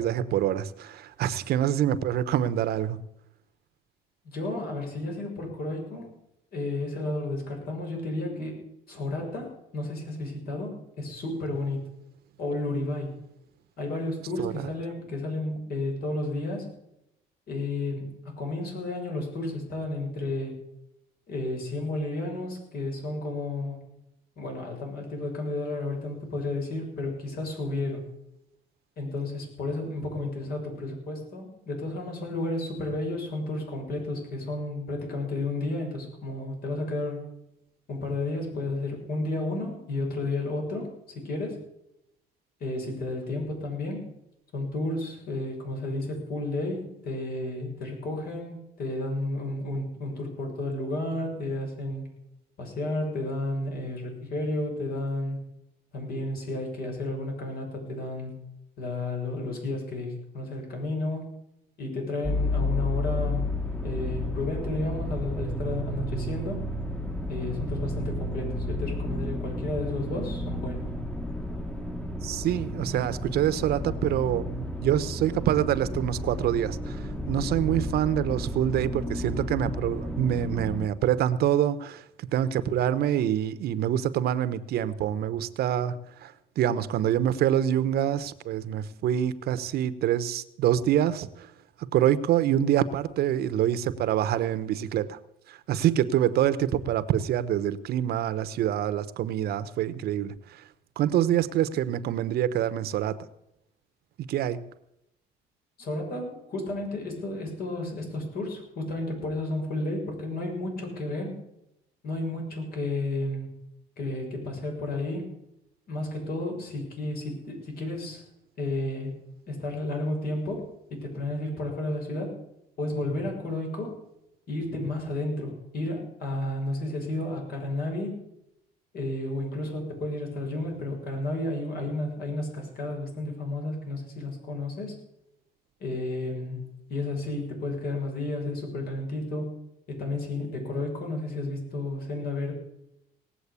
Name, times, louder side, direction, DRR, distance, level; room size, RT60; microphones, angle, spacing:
voice 1, 0.0-3.0 14.4-14.7 72.2-91.5 91.9-95.2 95.5-100.7 101.0-103.2 104.2-104.6, right 11 dB, 70° right, 14 dB, 1.0 m, -26 dB
voice 2, 4.2-6.1 6.5-11.8 12.4-13.1 13.8-16.7 17.5-20.5 21.3-23.8 24.4-28.0 29.0-37.2 37.9-41.6 42.6-44.1 44.5-52.1 52.6-55.4 55.9-58.3 58.8-61.3 61.8-63.5 63.8-66.6 67.3-70.9 105.8-111.3 112.0-113.5 114.0-115.3 115.9-118.2 118.6-119.2 119.5-122.4 122.8-124.0 124.5-128.1 128.9-134.9 135.8-136.6 136.9-139.5 139.9-142.5, left 2 dB, 65° left, 1 dB, 6.6 m, -32 dB
sound 1, 62.2-80.9, left 1 dB, 5° left, 1.3 m, -32 dB
18.5 x 7.9 x 8.3 m, 0.82 s
cardioid pair, 110°, 17 cm